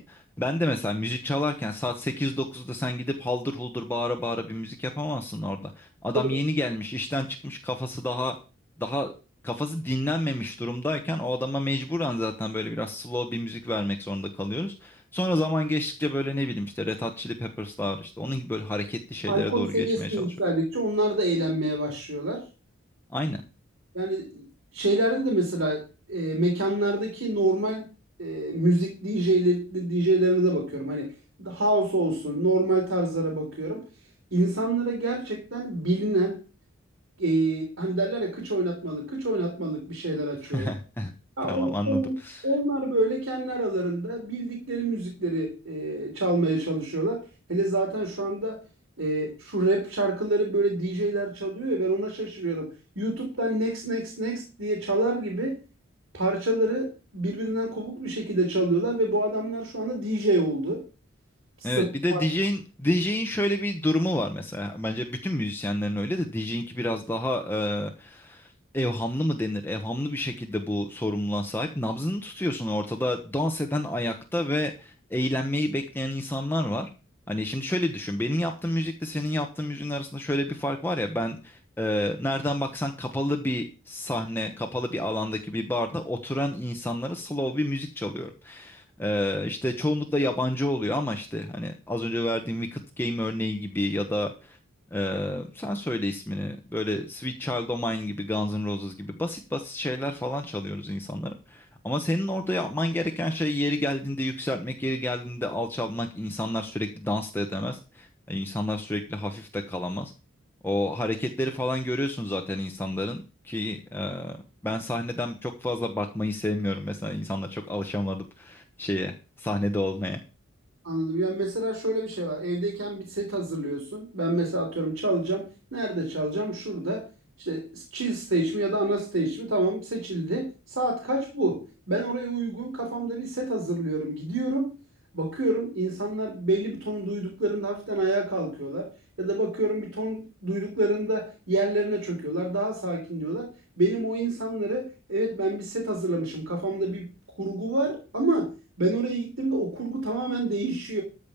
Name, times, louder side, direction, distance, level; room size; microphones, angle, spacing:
voice 1, 0.0-8.3 8.8-9.1 9.4-20.2 23.1-23.4 40.5-41.1 41.4-42.4 61.6-76.9 77.3-94.6 94.9-110.1 110.6-114.4 114.6-120.2, left 1 dB, 10° left, 1.0 m, -29 dB
voice 2, 19.3-22.5 23.9-24.5 24.7-27.9 28.2-31.1 31.4-33.8 34.3-36.4 37.2-40.7 41.4-42.1 42.4-48.6 49.0-52.7 53.0-55.6 56.1-60.8 61.6-62.3 120.8-127.0 127.4-134.8 135.1-138.9 139.2-143.5 143.8-147.1 147.4-151.0, right 1 dB, 80° right, 3.7 m, -27 dB
13.5 x 5.3 x 7.2 m
head